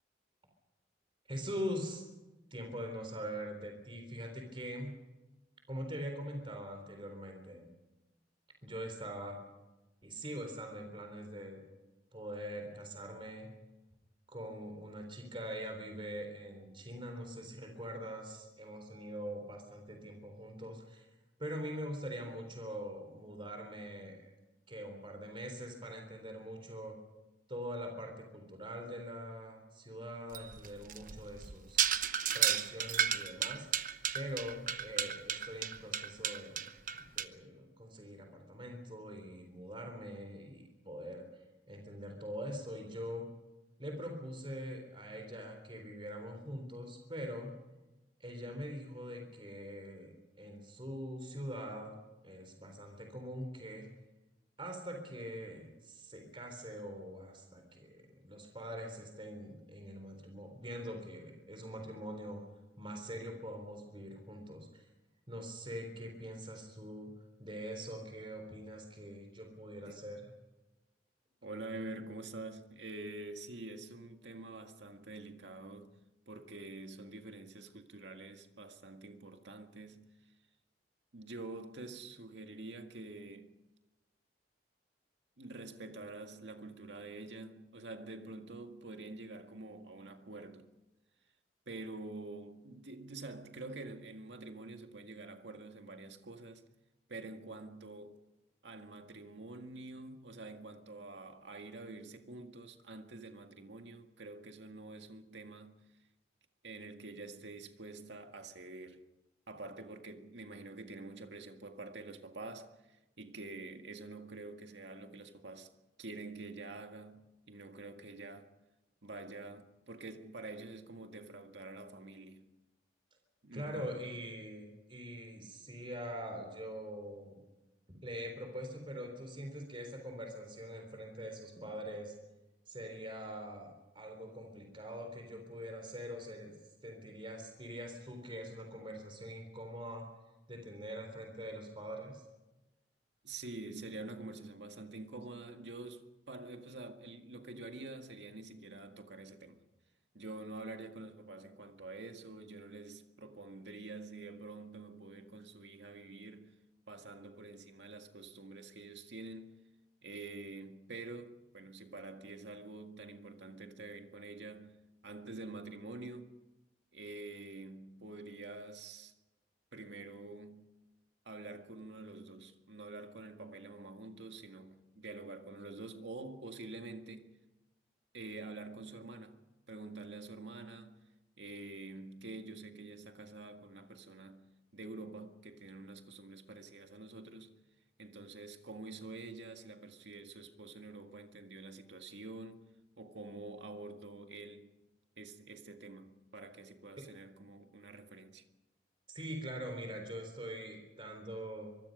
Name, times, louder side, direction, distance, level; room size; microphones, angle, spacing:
voice 1, 1.3-2.1 2.5-5.0 5.7-7.7 8.6-9.4 10.0-11.6 12.1-13.5 14.3-21.1 21.4-24.3 24.7-27.0 27.5-31.8 32.3-33.7 34.1-41.4 41.7-43.3 43.8-47.5 48.2-52.0 52.2-53.9 54.6-62.4 62.8-64.8 65.3-67.1 67.4-70.3 123.5-127.4 127.9-132.2 132.7-136.6 136.8-140.1 140.5-142.2 197.0-197.1 199.1-201.8, equal, 30° right, 4.0 m, -43 dB
sound 1, 30.3-37.2, right 9 dB, 50° right, 1.0 m, -33 dB
voice 2, 71.4-75.9 76.3-80.3 81.1-83.5 85.4-90.7 91.7-96.6 97.1-98.2 98.6-105.8 106.6-109.0 109.5-115.7 116.0-118.5 119.0-122.5 123.4-124.0 143.2-149.6 150.1-156.5 156.9-159.5 160.0-166.3 166.9-169.1 169.7-170.7 171.3-177.3 178.1-181.0 181.4-184.5 184.7-187.6 188.0-192.6 193.0-194.7 195.2-198.4, right 2 dB, 90° right, 1.9 m, -47 dB
24.5 x 24.0 x 5.4 m
head